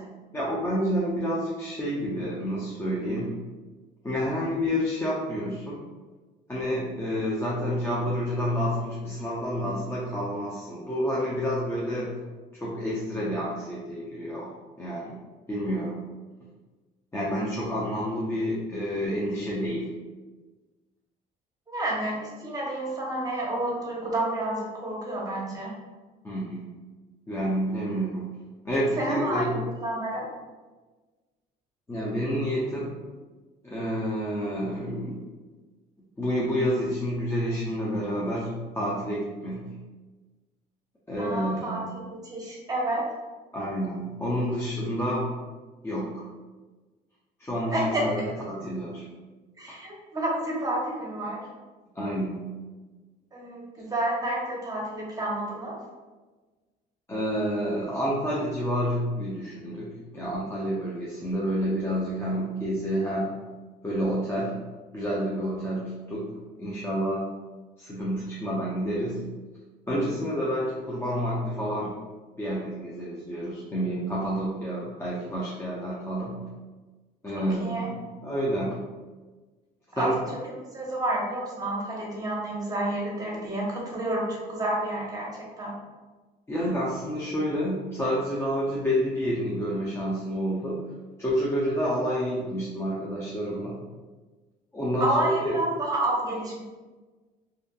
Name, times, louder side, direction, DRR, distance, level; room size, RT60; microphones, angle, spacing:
voice 1, 0.3-3.3 4.0-5.8 6.5-12.1 12.5-14.5 14.8-15.1 15.5-16.0 17.1-19.9 26.2-26.7 27.3-28.3 28.6-29.5 31.9-33.0 33.6-35.2 36.2-39.7 41.1-41.9 43.5-45.3 45.8-46.2 47.4-48.2 48.6-49.1 49.7-49.8 51.9-52.5 57.1-63.3 63.8-64.5 64.9-66.3 66.6-67.2 67.8-69.2 69.9-72.0 72.4-76.4 77.2-77.9 78.2-78.8 79.9-80.2 86.5-90.8 91.2-93.8 94.7-95.6, equal, 15° left, -6 dB, 0.4 m, -29 dB
voice 2, 21.7-25.7 29.0-30.3 41.2-43.1 47.7-48.3 49.6-51.4 53.3-55.8 77.3-77.9 79.9-80.1 80.5-85.7 95.0-96.6, right 1 dB, 20° right, -3 dB, 0.8 m, -30 dB
2.6 x 2.4 x 2.3 m, 1.3 s
cardioid pair, 110°, 17 cm